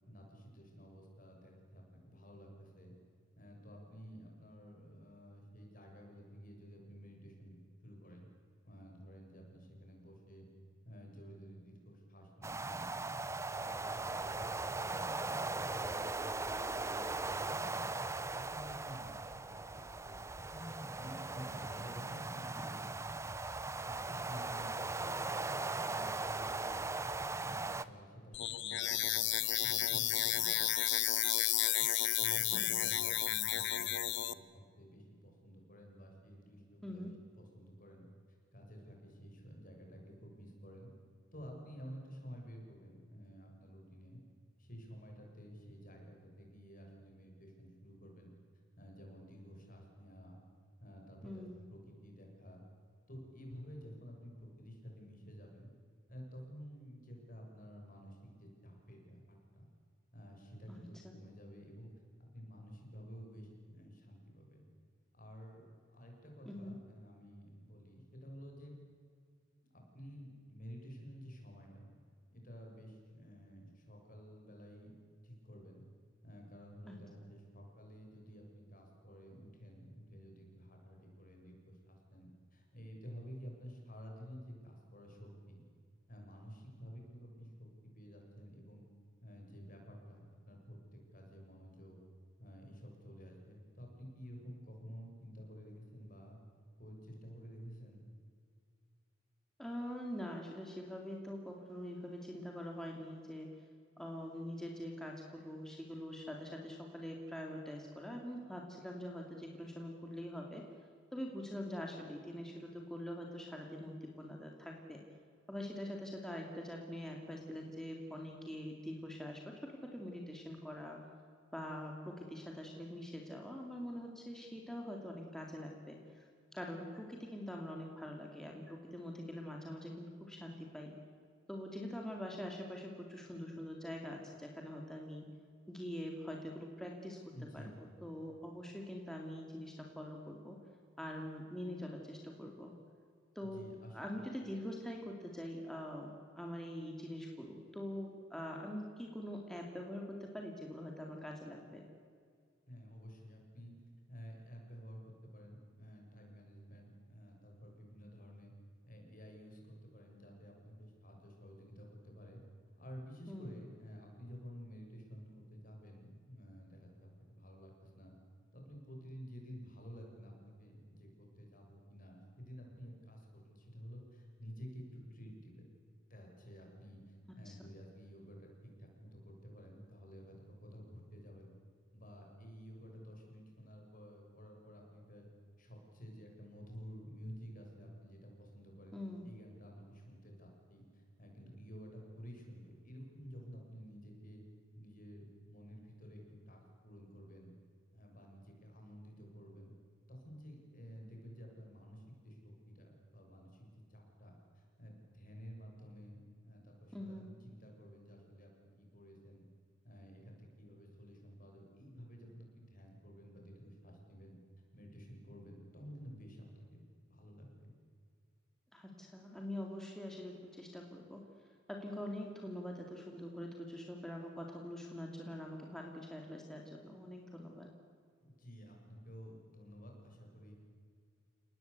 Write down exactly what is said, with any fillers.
নাতিশীতোষ্ণ অবস্থা দেখতেছে আপনাকে ভালো লাগতেছে। অ্যা তো আপনি আপনার আ সেই জায়গাগুলোতে গিয়ে যদি আপনি মেডিটেশন শুরু করেন, আ ধরেন যে আপনি সেখানে বসে অ্যা জোরে, জোরে দীর্ঘ শ্বাস নেন। বেশি পছন্দ করেন বা সেই হু, দৃশ্যগুলো হু। বেশি পছন্দ করেন। কাজের ফাঁকে সেই স জায়গাটাকে খুব মিস করেন। তো আপনি এমন একটা সময় বের করবেন অ্যা আপনার রুটিনে। সেই সময়টাতে সেই জায়গাটাতে গিয়ে আসলে মেডিটেশন শুরু করবেন। অ্যা যেমন দীর্ঘ শ্বাস নেয়া, আ তারপরে হুম, আসলে প্রকৃতি দেখা। তো এভাবে যখন আপনি প্রকৃতির সাথে মিশে যাবেন, অ্যা তখন যে একটা আপনার মানসিক যে চাপের ব্যাপারটা, আ সেটা কিন্তু আচ্ছা। কমে যাবে এবং আপনি মানসিকভাবেও বেশ অ্যা শান্তি পাবেন। আর আরেকটা হু, কথা হু, অ্যা আমি বলি সেটা হলো যে আপনি মেডিটেশন এর যে সময়টা, এটা বেশ অ্যা সকাল বেলায় ঠিক করবেন। অ্যা কারণ হলো আচ্ছা। দেখা যায় সকালে যদি আপনি কাজ করে উঠেন, উঠে যদি একটু হাঁটাহাঁটি করেন, দীর্ঘ শ্বাস নেন, এতে হবে কি আপনার সারাদিনের যে কাজ করার শক্তি, অ্যা মানসিকভাবে কিন্তু আপনি শক্তি পেয়ে যাচ্ছেন এবং অ্যা যে ব্যাপারটা আপনার প্রত্যেক কাজে মনোযোগ আ এসব চলে আসবে। তো আপনি কি এরকম কখনো চিন্তা করে দেখেছেন বা ক চেষ্টা করে দেখেছেন? আ না আসলে সেভাবে তো কখনো এভাবে চিন্তা করা হয়নি যে আ নিজের যে কাজগুলো সেগুলোর সাথে, সাথে সকালে prioritize করা। আমি ভাবছিলাম যে হয়তো যেকোনো সময় করলেই হবে। তবে বুঝলাম যে আসলেই দিনের শুরুতে করলে হয়তো সারাদিন উদ্দীপনাটা থাকবে। আবার সেটার সাথে, সাথে আরেকটা যে আপনি অ্যাডভাইস দিলেন যে অনেকে দীর্ঘশ্বাস বা ছোটখাটো মেডিটেশন করা বা প্রকৃতির সাথে আসলে মিশে যাওয়া। আমার মনে হচ্ছে সেটাও হয়তো অনেক কাজে লাগবে। কারণ প্রকৃতি কিন্তু আমার অনেক ভালো লাগে। আমি প্রকৃতির মধ্যে গেলে মাঝে, মাঝে কিন্তু খুব শান্তি পাই। তো যেহেতু আমার বাসার আশেপাশে প্রচুর সুন্দর, সুন্দর জায়গা আছে যেখানে হয়তো আমি গিয়ে হয়তো এগুলো প্র্যাকটিস করতে জি। পারবো। তো অবশ্যই কিন্তু আমি এই জিনিসটা ফলো করব। আর মেনে চলার চেষ্টা করব। তো জি, আমি আসলেই। যদি দীর্ঘস্থায়ী করতে চাই আ আমার এই জিনিসগুলো, তো আ আমি কি কোনো অ্যাপ ব্যবহার করতে পারি যেগুলো হয়তো আমার কাজে লাগবে? হ্যাঁ, অবশ্যই আপনি অ্যা অ্যাপ ব্যবহার করতে পারেন। অ্যা টাইম ম্যানেজমেন্ট, অ্যা তারপর বিভিন্ন ধরনের এ এআই ইউজ করতে পারেন যাতে আপনাকে সাহায্য সহযোগিতা করতে পারে। আর বিশেষ হুম, করে অ্যা আপনি যখন মেডিটেশন করতে যাবেন, অ্যা দেখা যাচ্ছে আপনাকে ভালো লাগতেছে না। তো আপনি প্রতিদিন যেদিন ভালো লাগবে না আপনাকে যে করতে যাবো কিনা, সেদিন আপনি এক কাজ করবেন। সেটা হলো নিজেকে একটু ট্রিট দিবেন। দেখা যাচ্ছে আপনি অ্যা আচ্ছা। যদি আজকে ইয়োগাটা ঠিকঠাক মতো করতে পারেন তাহলে হয়তোবা কোথাও ঘুরতে যাবেন। বা এই ইয়োগাটা দশ মিনিট শোনার পর করার পর আপনি একটা সবচেয়ে যে একটা মধুর মিউজিক আছে আপনি যেটা পছন্দ করেন, হুম, এই গানটা আমাকে শুনতে চাচ্ছি। অ্যা কিন্তু ইয়োগাটা পরেই শুনবো। এরকম যখন আপনি নিজেকে নিজের মনের ভিতরে একটু টান পূরণ করবেন, অ্যা বা নিজেকে আনন্দিত করবেন, তখন যে অ্যা দেখবেন যে আপনার মানসিক যে শক্তিটা বা মানসিক যে চাপটা অ্যা ধ্যানের মাধ্যমে অ্যা তারপর হু, সেটা হু, যখন চিন্তা করবেন যে আসলে আপনি কি করেছেন, অ্যা এখান থেকে কিভাবে সলিউশন পাওয়া যাবে। এইভাবে যখন আপনি ধ্যান করবেন বা দীর্ঘ শ্বাস নিবেন, মেডিটেশন করবেন, তখন কিন্তু বেশ আপনাকে ভালো লাগবে। আচ্ছা, আমি অবশ্যই আসলে এগুলো চেষ্টা করব। আপনাকে অনেক ধন্যবাদ এত সুন্দর করে ধৈর্য সহকারে আমার কথাগুলো শোনার জন্য আর আমাকে ভালো কিছু অ্যাডভাইস দেওয়ার জন্য। অনেক ধন্যবাদ। জি, আপনাকেও ধন্যবাদ। আশা করি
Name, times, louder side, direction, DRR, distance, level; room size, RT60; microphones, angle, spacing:
voice 1, 0.1-2.9 3.4-7.6 7.8-8.3 8.6-10.5 10.8-13.0 13.6-15.1 15.4-17.9 18.3-20.7 20.9-22.9 23.8-26.8 27.2-29.3 29.6-30.6 32.2-34.4 34.8-38.1 38.5-40.9 41.3-44.2 44.6-48.3 48.8-50.4 50.8-52.6 53.1-55.7 56.1-59.7 60.1-61.9 62.3-64.7 65.1-68.7 69.7-71.9 72.3-75.0 75.2-75.8 76.2-85.6 86.1-88.8 89.2-92.0 92.4-96.4 96.8-98.0 137.3-137.8 143.4-144.0 152.7-153.7 154.1-158.5 158.8-162.4 162.8-168.1 168.5-175.6 176.1-181.5 181.9-185.3 185.6-189.0 189.2-194.4 194.7-197.5 197.9-199.7 200.1-209.4 209.8-214.3 214.7-217.7 228.2-230.5, equal, 45° left, 2 dB, 6.6 m, -52 dB
sound 1, 12.4-27.8, right 3 dB, 15° right, 0.7 m, -39 dB
sound 2, 28.3-34.3, left 14 dB, 60° left, 0.8 m, -32 dB
voice 2, 32.5-32.9 36.8-37.1 51.2-51.6 60.7-60.8 66.5-66.7 76.9-77.0 99.6-103.5 104.0-110.6 111.1-115.0 115.5-121.0 121.5-126.3 126.5-130.9 131.5-135.3 135.7-137.2 137.5-137.7 138.0-140.6 141.0-142.7 143.3-143.7 143.9-151.8 163.3-163.5 177.4-177.5 188.9-189.2 206.9-207.2 218.7-221.2 221.7-227.7, left 1 dB, ahead, 0 dB, 2.6 m, -44 dB
30.0 x 18.5 x 8.3 m, 2.1 s
head